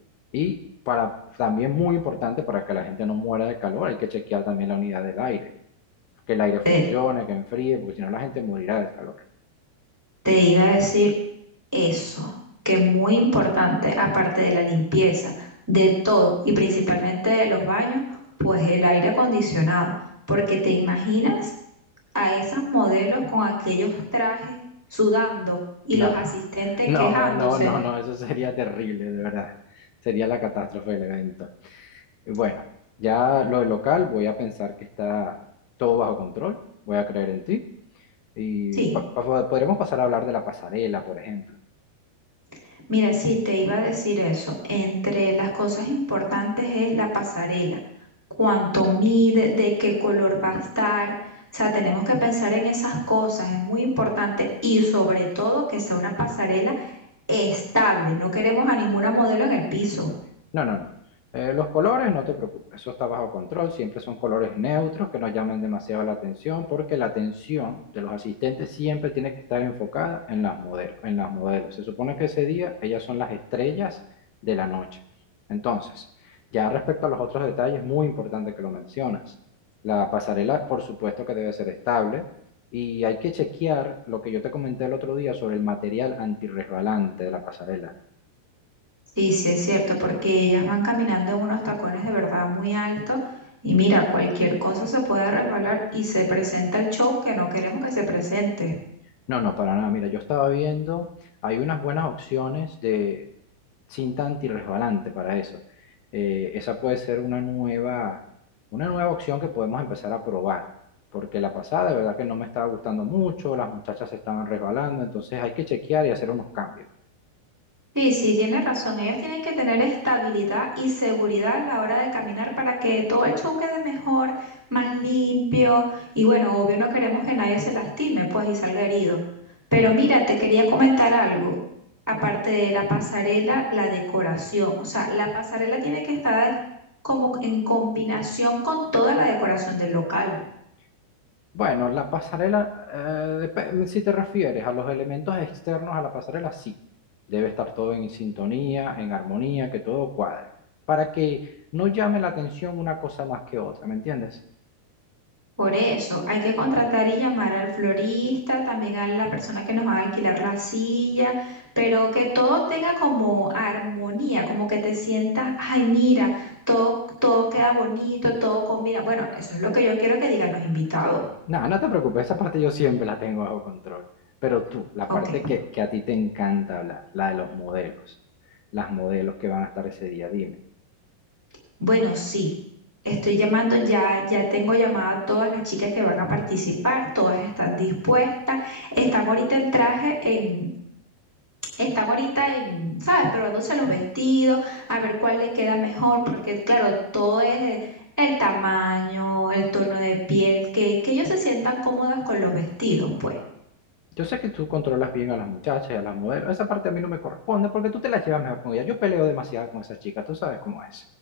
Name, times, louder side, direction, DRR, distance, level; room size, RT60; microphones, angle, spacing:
voice 1, 1.4-5.5 6.3-9.1 25.9-26.3 26.9-32.7 33.0-35.4 35.8-36.6 36.9-37.6 38.4-41.4 60.5-60.9 61.3-74.0 74.4-74.9 75.5-79.2 79.8-82.2 82.7-87.9 99.3-101.1 101.4-103.3 103.9-105.5 106.1-108.2 108.7-110.7 111.1-116.8 141.6-146.8 147.3-150.4 150.9-151.4 151.7-154.3 171.5-174.1 174.4-177.9 178.7-180.6 204.2-211.0, left 8 dB, 80° left, 6 dB, 2.8 m, -26 dB
voice 2, 10.2-11.1 11.7-12.3 12.6-18.2 18.4-19.9 20.3-21.5 22.1-24.5 24.9-25.6 25.8-27.8 38.8-39.0 42.9-47.8 48.4-51.1 51.5-56.9 57.3-60.1 89.2-93.3 93.6-98.7 117.9-129.2 129.7-131.6 132.1-136.5 137.0-140.4 155.6-166.9 167.2-171.3 175.1-175.2 181.8-182.5 183.0-190.7 191.8-197.8 198.2-203.4, equal, 5° right, -1 dB, 2.6 m, -22 dB
19.5 x 10.5 x 3.7 m, 0.72 s
omnidirectional pair, 4.8 m